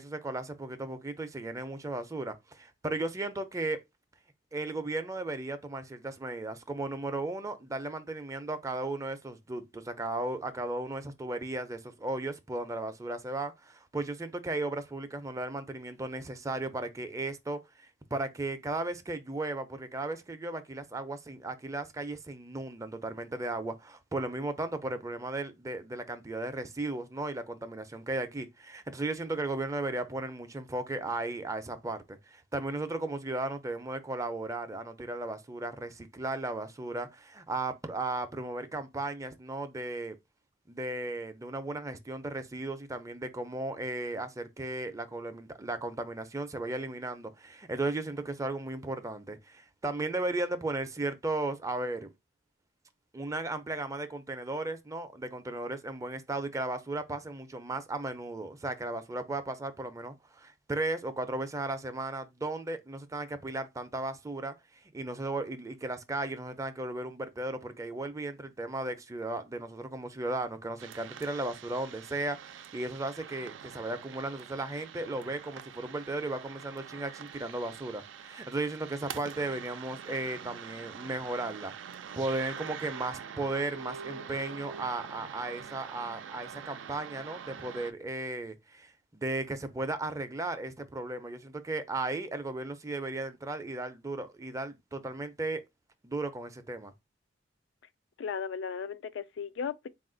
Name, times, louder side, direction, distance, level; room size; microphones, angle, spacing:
voice 1, 0.0-3.8 4.5-40.1 40.7-52.1 53.1-64.5 64.9-95.6 96.0-96.9, right 2 dB, 15° right, 0.4 m, -35 dB
sound 1, 70.8-87.9, right 7 dB, 75° right, 0.4 m, -45 dB
voice 2, 98.2-99.9, left 6 dB, 65° left, 0.3 m, -36 dB
4.1 x 2.4 x 3.8 m
head